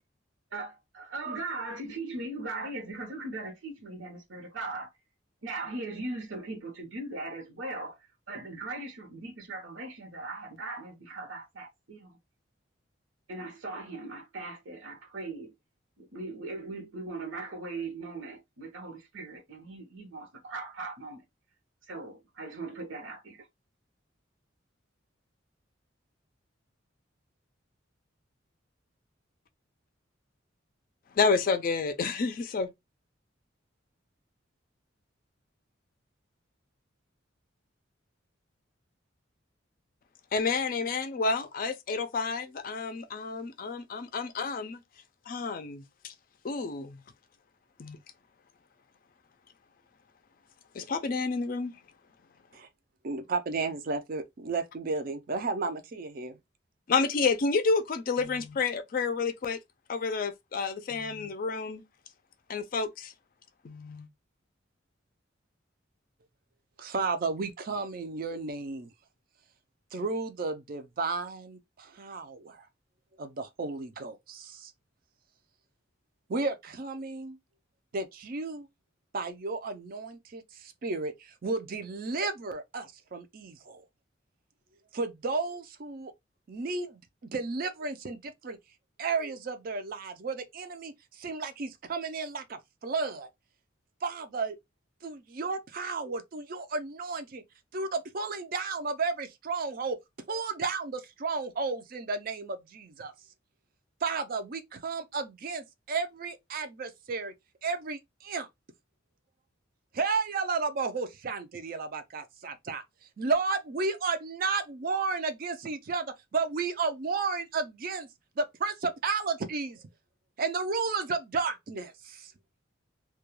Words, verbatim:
uh, of God to teach me who God is, because who can better teach me than the Spirit of God? Now, he has used some people to do that as well, but the greatest, deepest revelations that I have gotten is because I sat still and I sought him. I fasted, I prayed. We we we, we want a microwave moment with the Holy Spirit, and he, he wants the crock pot moment. So I just want to put that out there. That was so good. So amen, amen. Well, it's eight oh five. Um, um, um, um, um, um, um. Ooh, is Papa Dan in the room? Papa Dan has left the left the building, but I have Mama Tia here. Mama Tia, can you do a quick deliverance prayer, prayer really quick over the uh, the fam, the room, and the folks? Father, we come in your name through the divine power of the Holy Ghost. We are coming that you, by your anointed spirit, will deliver us from evil. For those who need deliverance in different areas of their lives, where the enemy seems like he's coming in like a flood, Father, through your power, through your anointing, through the pulling down of every stronghold, pull down the strongholds in the name of Jesus. Father, we come against every adversary, every imp. Lord, we are not warring against each other, but we are warring against the principalities and the rulers of darkness.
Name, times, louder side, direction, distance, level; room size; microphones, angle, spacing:
voice 1, 0.5-4.9 5.4-8.0 8.3-12.2 13.3-15.5 16.0-21.2 21.9-23.5, right 3 dB, 75° right, 0.9 m, -39 dB
voice 2, 31.2-32.7 40.3-44.8 45.3-46.1 46.4-47.0 47.8-48.0 50.7-51.7 56.9-59.6 59.9-61.8 62.5-63.1 63.6-64.1, left 4 dB, 45° left, 0.4 m, -29 dB
voice 3, 53.0-56.4 66.8-68.9 69.9-72.7 73.2-74.7 76.3-77.4 77.9-78.7 79.1-83.8 84.9-86.1 86.5-88.6 89.0-93.3 94.0-94.6 95.0-97.4 97.7-100.0 100.3-103.1 104.0-107.3 107.6-108.5 109.9-112.8 113.2-118.1 118.4-119.8 120.4-122.3, right 4 dB, 45° right, 0.4 m, -33 dB
2.2 x 2.2 x 3.0 m
head